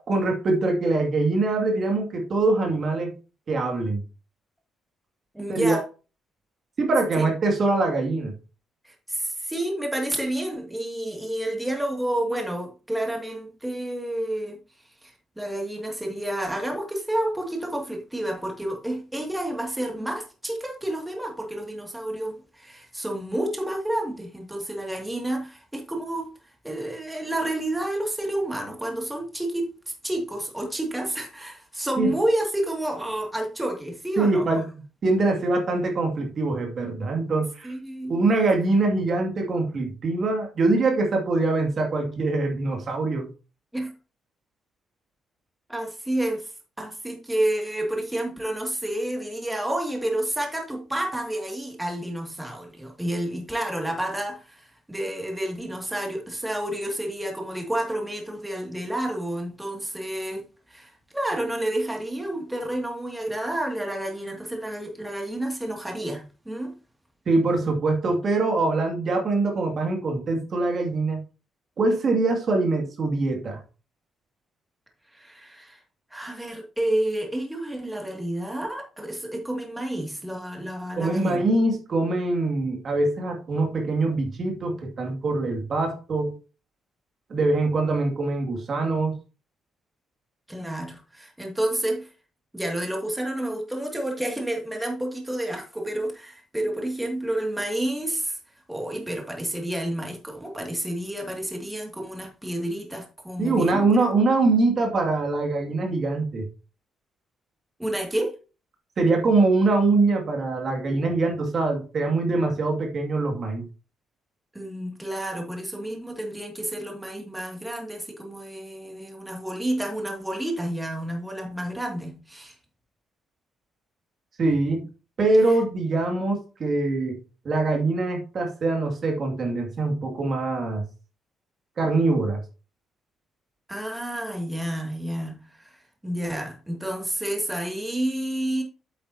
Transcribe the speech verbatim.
Con respecto a que la gallina hable, diríamos que todos los animales que hablen. Sería, Ya, sí, para que no sí. esté sola la gallina. Sí, me parece bien. Y, y el diálogo, bueno, claramente la gallina sería, hagamos que sea un poquito conflictiva, porque es- ella va a ser más chica que los demás, porque los dinosaurios son mucho más grandes. Entonces la gallina es como eh, la realidad de los seres humanos. Cuando son chiqui- chicos o chicas, son Sí, muy así como oh, al choque, ¿sí sí, o no? igual tienden a ser bastante conflictivos, es verdad. Entonces, Sí. una gallina gigante conflictiva, yo diría que esa podría vencer a cualquier dinosaurio. Así es. Así que, por ejemplo, no sé, diría, oye, pero saca tu pata de ahí al dinosaurio. Y, el, y claro, la pata de- del dinosaurio saurio sería como de cuatro metros de, al- de largo. Entonces, claro, no le dejaría un terreno muy agradable a la gallina. Entonces la, gall- la gallina se enojaría. ¿M? Sí, por supuesto, pero hablando, ya poniendo como más en contexto la gallina, ¿cuál sería su aliment su dieta? A ver, eh, ellos en la realidad es- eh, comen maíz, la, la, la Comen gallina. maíz, comen a veces a- unos pequeños bichitos que están por el pasto, de vez en cuando también comen gusanos. Claro. Entonces, ya lo de los gusanos no me gustó mucho porque ahí me, me da un poquito de asco, pero, pero por ejemplo, el maíz, uy, pero parecería el maíz, ¿cómo parecería? Parecerían como unas piedritas, Sí, como una, bien, una, una uñita para la gallina gigante. ¿una qué? Sería como una uña para la gallina gigante, o sea, serían muy demasiado pequeños los maíz. Mm, claro, por eso mismo tendrían que ser los maíz más grandes, así como de, de unas bolitas, unas bolitas ya, unas bolas más grandes. Sí, pero digamos que la gallina esta sea, no sé, con tendencias un poco más carnívoras. Ah, ya, ya, ya. Entonces ahí.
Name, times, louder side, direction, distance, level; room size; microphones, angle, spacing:
voice 1, 0.1-3.2 3.5-4.0 5.5-5.8 6.8-8.3 32.0-32.1 34.2-34.7 35.0-37.7 38.1-43.3 67.3-71.2 71.8-73.6 81.0-86.3 87.3-89.2 103.4-106.5 109.0-113.7 124.4-124.9 125.2-127.2 127.4-130.8 131.8-132.4, right 3 dB, 50° right, 2.4 m, -23 dB
voice 2, 5.3-5.8 7.2-7.3 8.8-14.6 15.0-26.3 26.6-34.5 37.6-38.2 43.7-43.9 45.7-46.5 46.8-60.4 60.7-66.7 75.1-75.8 76.1-81.5 90.5-92.1 92.5-98.4 98.7-103.9 107.8-108.3 114.5-122.6 133.7-138.6, right 1 dB, 10° right, 2.3 m, -30 dB
8.8 x 7.7 x 2.8 m
cardioid pair, 90°, 0 cm